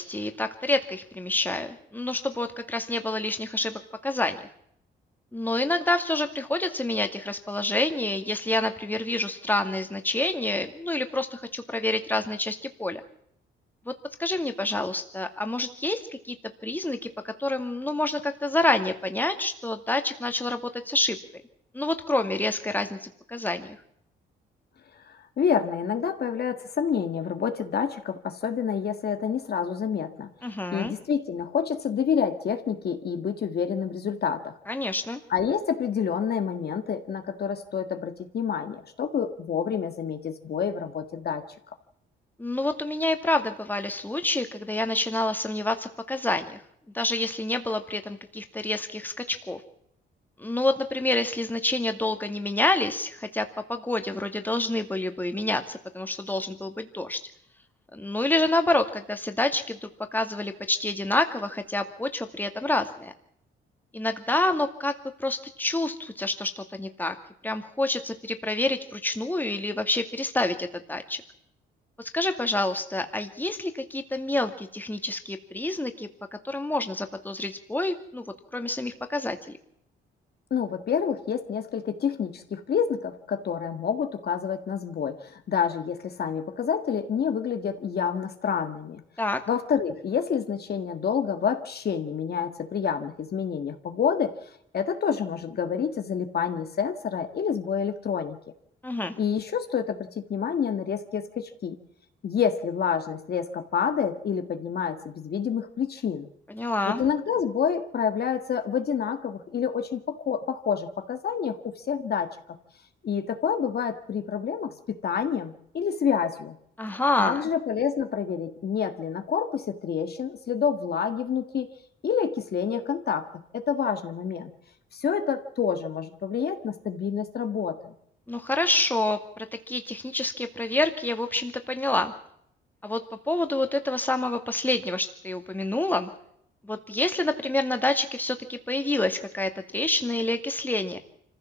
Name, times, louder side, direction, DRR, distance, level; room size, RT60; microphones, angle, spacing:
voice 1, 0.0-4.4 5.3-13.0 13.9-14.0 14.2-16.4 16.6-21.2 21.7-23.8 30.4-30.9 34.7-35.2 42.4-46.6 46.9-49.6 50.4-57.2 57.9-63.1 63.9-67.2 67.4-71.2 72.0-76.1 76.4-79.6 89.2-89.4 98.8-99.1 106.5-107.0 116.8-117.4 128.3-132.1 132.8-133.0 133.3-136.1 136.6-141.0, left 2 dB, 10° left, 6 dB, 2.3 m, -28 dB
voice 2, 25.0-30.3 30.7-34.5 35.3-41.4 80.5-89.0 89.5-94.4 94.7-98.4 99.2-101.7 102.2-106.3 106.8-112.3 113.0-116.5 117.2-121.7 122.0-123.2 123.5-124.5 124.9-127.9, left 7 dB, 55° left, 7 dB, 1.7 m, -28 dB
25.0 x 15.5 x 7.3 m, 0.72 s
cardioid pair, 90°, 20 cm